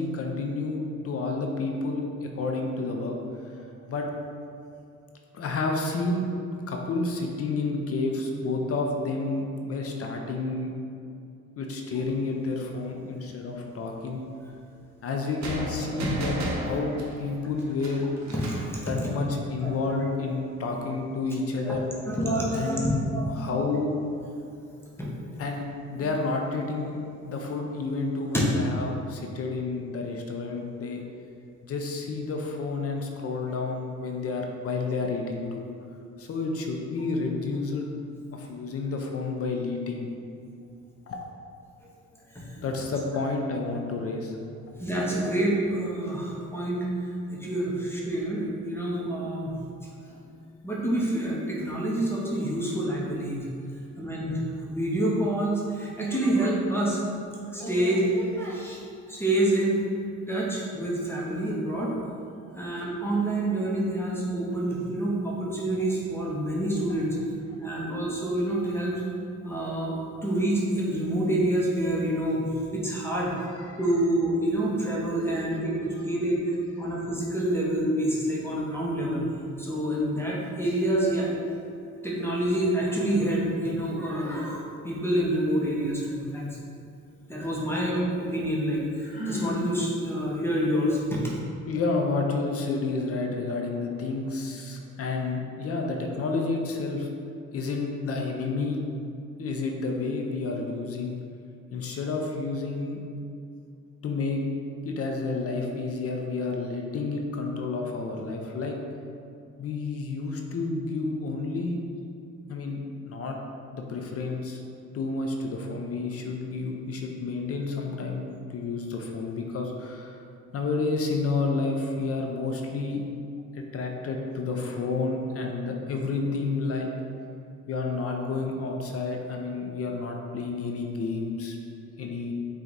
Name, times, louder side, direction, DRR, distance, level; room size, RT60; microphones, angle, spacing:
voice 1, 0.0-3.2 3.5-3.6 3.9-4.1 5.3-6.2 6.7-10.7 11.6-14.2 15.0-18.1 18.9-21.9 22.5-23.0 23.4-24.0 25.4-25.6 25.9-31.0 31.6-35.6 36.2-37.9 38.3-40.1 41.1-41.2 42.6-44.4 73.5-73.8 75.3-75.4 91.7-97.1 97.5-98.8 99.4-101.1 101.7-103.0 104.0-104.4 104.8-108.8 109.6-111.8 112.5-112.8 113.1-113.4 113.7-114.6 114.9-120.2 120.5-123.0 123.5-126.9 127.7-131.6 132.0-132.3, left 3 dB, 50° left, 2 dB, 0.5 m, -30 dB
sound 1, 15.4-18.8, right 2 dB, 65° right, 0.8 m, -34 dB
voice 2, 18.3-18.9 19.6-19.8 21.6-21.8 22.1-23.5 25.0-25.1 42.3-42.6 44.8-46.9 47.3-49.5 50.6-53.4 54.0-54.4 54.7-57.0 57.5-58.8 59.1-59.8 60.3-61.9 62.5-67.2 67.6-68.9 69.4-69.9 70.2-73.3 73.8-76.4 76.8-79.2 79.6-81.3 82.0-86.6 87.3-88.8 89.3-91.0, right 1 dB, 10° left, -5 dB, 0.8 m, -27 dB
Sigh, 89.0-89.6, left 2 dB, 25° left, 1.1 m, -33 dB
4.5 x 2.4 x 4.0 m, 2.4 s
cardioid pair, 90°, 30 cm